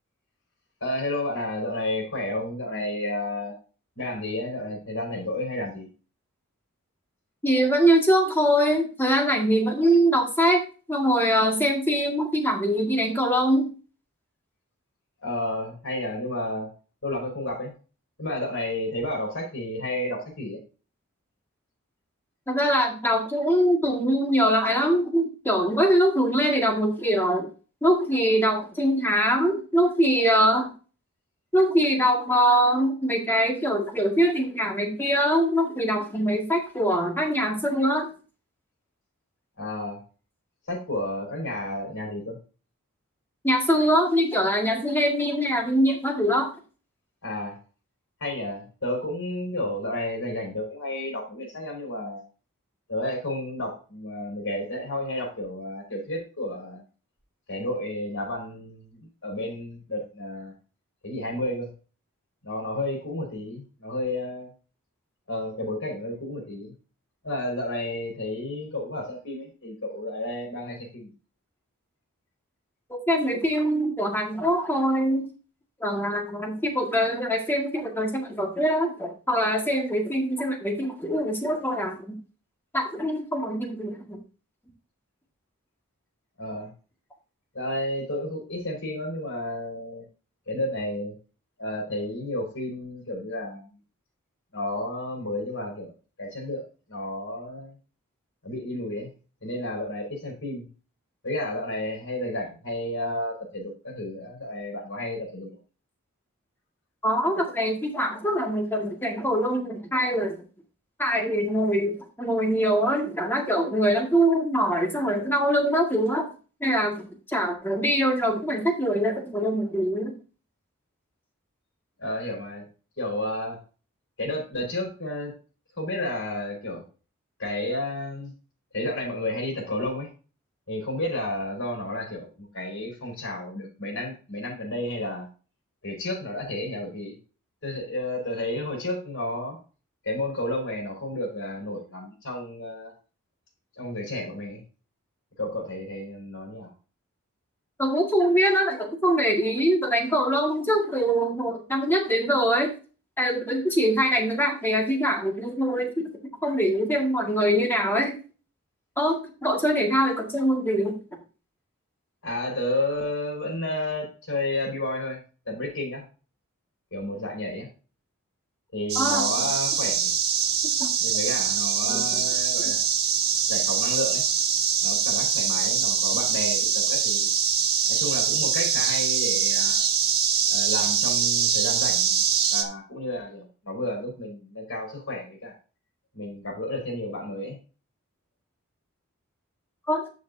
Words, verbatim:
À, hello bạn à, dạo này khỏe không? Dạo này à, đang làm gì ấy? Dạo này thời gian rảnh rỗi hay làm gì? Thì vẫn như trước thôi, thời gian rảnh thì vẫn đọc sách, xong rồi ờ, xem phim, khi thẳng thì đi đánh cầu lông. Ờ, hay nhờ, nhưng mà lâu lắm rồi không gặp ấy. Nhưng mà dạo này thấy bảo đọc sách thì hay đọc sách gì ấy? Thật ra là đọc cũng dùng nhiều loại lắm, kiểu mỗi lúc dùng lên thì đọc một kiểu, lúc thì đọc trinh thám, lúc thì ờ, lúc thì đọc ờ, mấy cái kiểu tiểu thuyết tình cảm này kia, lúc thì đọc mấy sách của các nhà sư nữa. À, sách của các nhà nhà gì cơ? Nhà sư nữa, như kiểu là nhà sư Lenin hay là Minh Niệm các thứ đó. À, hay nhờ. Tớ cũng kiểu dạo này rảnh rảnh tớ cũng hay đọc những quyển sách lắm, nhưng mà tớ lại không đọc à, mấy cái tớ lại hay hay đọc kiểu à, tiểu thuyết của cái đội nhà văn ở bên đợt à, thế kỷ hai mươi cơ. Nó nó hơi cũ một tí, nó hơi à, Ờ, cái bối cảnh nó hơi cũ một tí. Và dạo này thấy cậu cũng vào xem phim ấy, thì cậu lại đang đang hay xem phim. Xem mấy phim của Hàn Quốc thôi, hoặc là khi cuộc đời lại xem khi cuộc đời xem lại tiểu thuyết, hoặc là xem mấy phim xem lại mấy phim cũ của trước thôi à. Tại cũng không có nhiều gì cả. Ờ, dạo này tôi cũng không- ít xem phim lắm, nhưng mà cái đợt này ờ, thấy nhiều phim kiểu như là nó mới, nhưng mà kiểu cái chất lượng nó nó bị đi lùi ấy, thế nên là dạo này ít xem phim. Với cả dạo này hay rảnh rảnh hay ờ, tập thể dục các thứ nữa. Dạo này bạn có hay tập thể dục không? Có tập này thi thoảng chắc là mình cần đánh cầu lông một hai rồi. Tại thì ngồi ngồi nhiều á, cảm giác kiểu người nó cứ mỏi, xong rồi đau lưng các thứ á, nên là chả muốn đi đâu, nhưng mà cũng phải xách người ra tập cầu lông một tí. Ờ, hiểu mà, kiểu ờ, cái đợt đợt trước ờ, không biết là kiểu cái ờ, thấy dạo này mọi người hay đi tập cầu lông ấy, thì không biết là do nó là kiểu một cái phong trào được mấy năm mấy năm gần đây, hay là từ trước nó đã thế nhỉ. Bởi vì tôi thấy- ờ, tôi thấy hồi trước nó cái môn cầu lông này nó không được ờ, nổi lắm trong ờ, trong giới trẻ bọn mình ấy. Cậu cậu thấy thấy nó như nào? Tôi cũng không biết á, tại tôi cũng không để ý. Tôi đánh cầu lông trước từ một năm nhất đến giờ ấy, tại tôi cũng chỉ hay đánh với bạn bè thi thoảng một lúc thôi, chứ cũng không để ý thêm mọi người như nào ấy. Ơ, cậu chơi thể thao thì cậu chơi môn gì? À, tớ vẫn ờ, chơi ờ, b-boy thôi, tập breaking á, kiểu một dạng nhảy á, thì À, nó khỏe, nhưng với cả nó gọi là giải phóng năng lượng ấy, nó cảm giác thoải mái, nó có bạn bè tụ tập các thứ. Nói chung là cũng một cách khá hay để à, à, làm trong thời gian rảnh, và cũng như là kiểu nó vừa giúp mình nâng cao sức khỏe, với cả mình gặp gỡ được thêm nhiều bạn mới ấy.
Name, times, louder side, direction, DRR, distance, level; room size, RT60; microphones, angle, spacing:
voice 1, 0.8-3.6 3.9-5.9 15.2-16.7 17.0-17.7 18.2-20.6 39.6-40.0 40.7-42.4 47.2-47.6 48.2-52.2 52.9-56.8 57.5-58.9 59.2-60.5 61.0-61.7 62.4-64.5 65.3-66.7 67.2-71.1 86.4-86.7 87.5-90.0 90.5-91.1 91.6-93.7 94.5-95.9 96.2-97.8 98.4-99.1 99.4-100.7 101.2-105.5 122.0-122.6 123.0-123.6 124.2-125.3 125.8-126.8 127.4-128.3 128.7-130.1 130.7-135.3 135.8-137.2 137.6-139.6 140.0-142.9 143.8-144.6 145.4-146.7 162.2-165.2 165.5-166.0 166.9-167.7 168.7-170.1 171.0-172.9 173.5-174.3 174.8-177.3 177.9-179.8 180.5-182.2 182.5-185.5 186.1-187.6, left 1 dB, 60° left, 0 dB, 4.8 m, -31 dB
voice 2, 7.4-13.7 22.5-27.5 27.8-30.7 31.5-38.1 43.4-46.5 72.9-75.3 75.8-82.2 82.7-84.2 107.0-110.4 111.0-116.3 116.6-120.1 147.8-152.8 153.2-156.1 156.4-158.2 159.0-161.0 169.0-169.3 170.8-170.9 171.9-172.2 189.8-190.0, equal, 10° left, 1 dB, 1.9 m, -23 dB
sound 1, 168.9-182.6, right 7 dB, 45° right, 1.4 m, -23 dB
11.0 x 6.8 x 2.7 m, 0.35 s
head